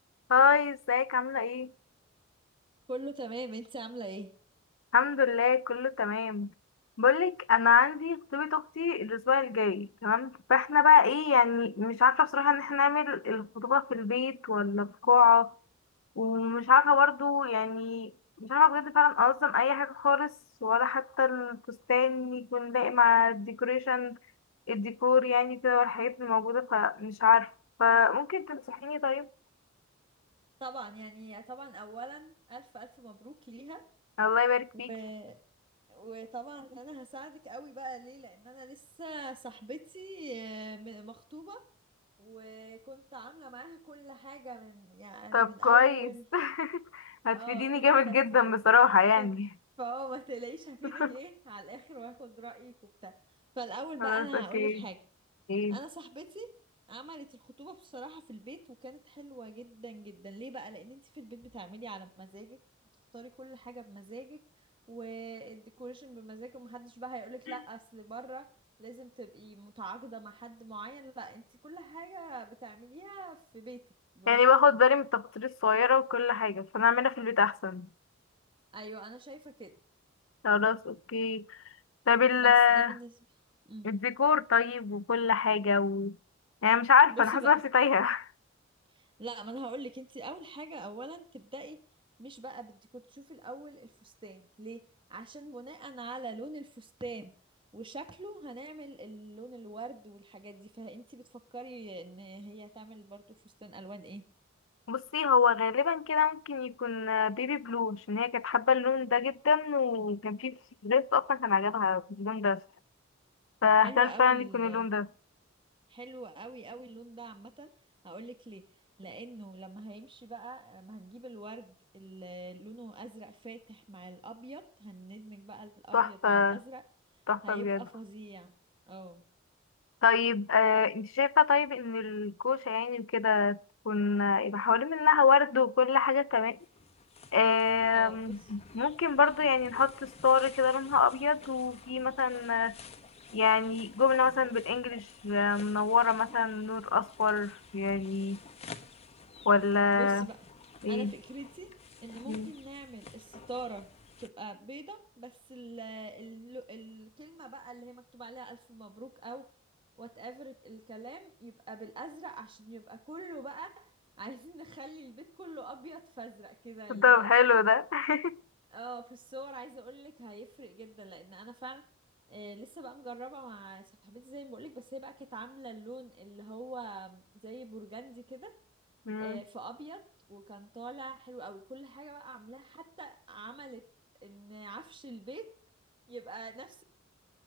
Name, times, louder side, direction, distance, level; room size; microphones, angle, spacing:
voice 1, 0.3-1.7 4.9-6.5 7.0-15.5 16.2-18.1 18.4-20.3 20.6-24.2 24.7-27.5 27.8-29.3 34.2-34.9 45.3-49.5 51.0-51.1 54.0-54.8 55.5-55.8 74.3-77.9 80.4-81.4 82.1-82.9 83.8-86.2 86.6-88.3 104.9-110.6 110.8-112.6 113.6-115.1 125.9-126.6 127.3-127.8 130.0-133.6 133.9-136.6 137.3-142.8 143.3-148.4 149.5-150.3 150.8-151.1 152.3-152.5 166.9-168.4 179.1-179.4, left 6 dB, 75° left, 0.6 m, -25 dB
voice 2, 2.9-4.3 30.6-33.9 34.9-35.4 35.9-41.7 42.2-46.2 47.3-48.5 49.2-49.3 49.8-53.2 53.6-55.0 55.7-56.5 56.9-62.6 63.1-64.4 64.9-68.5 68.8-73.8 74.2-74.4 78.7-79.8 82.4-83.1 83.7-83.9 87.1-87.5 88.9-91.8 92.2-97.3 97.7-104.3 113.8-114.9 115.9-117.7 118.0-118.6 119.0-126.8 127.4-128.5 128.9-129.2 137.9-138.4 149.9-150.4 150.9-151.7 152.0-153.9 154.2-159.5 160.0-167.3 168.7-171.9 172.3-178.6 179.2-183.9 184.2-185.6 186.1-186.8, right 2 dB, 25° right, 1.8 m, -44 dB
sound 1, 136.3-154.3, left 4 dB, 30° left, 1.0 m, -52 dB
20.0 x 8.5 x 6.6 m
head